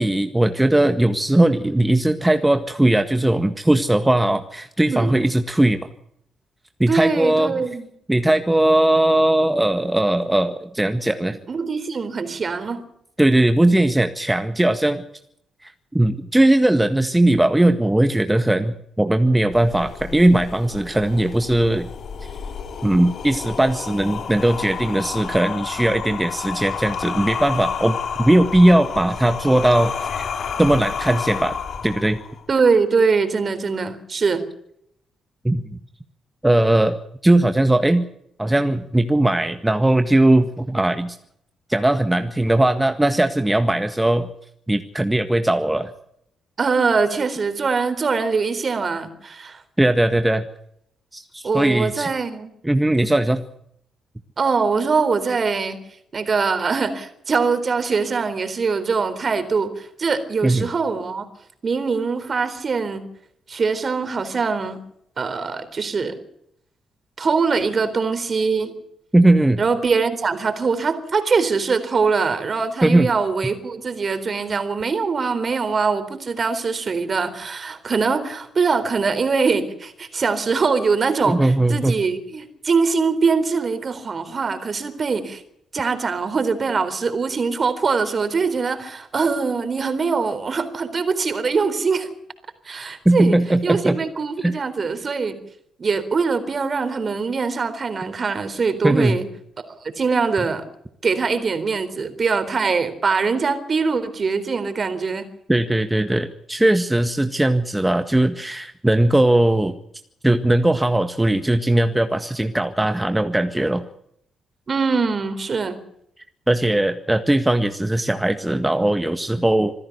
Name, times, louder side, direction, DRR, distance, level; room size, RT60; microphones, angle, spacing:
voice 1, 0.0-5.9 6.8-7.5 8.1-11.4 13.2-15.0 15.6-21.9 22.8-30.2 30.6-31.6 31.8-32.2 35.4-35.6 36.4-37.0 37.2-38.0 38.4-41.2 41.7-44.3 44.7-45.9 49.8-50.5 51.1-52.1 52.6-53.4 60.4-60.7 69.1-69.6 72.8-73.1 81.3-82.0 93.0-94.0 94.4-94.5 98.8-99.2 105.5-109.7 110.2-113.8 116.5-119.7, right 1 dB, 10° right, 8 dB, 1.7 m, -19 dB
voice 2, 4.8-5.1 6.9-7.8 11.5-12.8 32.5-34.4 46.6-49.6 51.4-52.5 54.4-55.8 56.1-61.3 61.6-63.1 63.5-64.8 65.2-66.2 67.2-68.7 69.6-85.4 85.7-92.1 92.6-93.4 93.6-95.4 95.8-99.3 99.8-100.6 101.0-105.3 114.7-115.8, right 4 dB, 45° right, 10 dB, 4.0 m, -22 dB
sound 1, 19.5-32.5, left 6 dB, 55° left, 2.6 m, -30 dB
26.5 x 15.5 x 6.9 m, 0.73 s
hypercardioid pair, 45°, 0 cm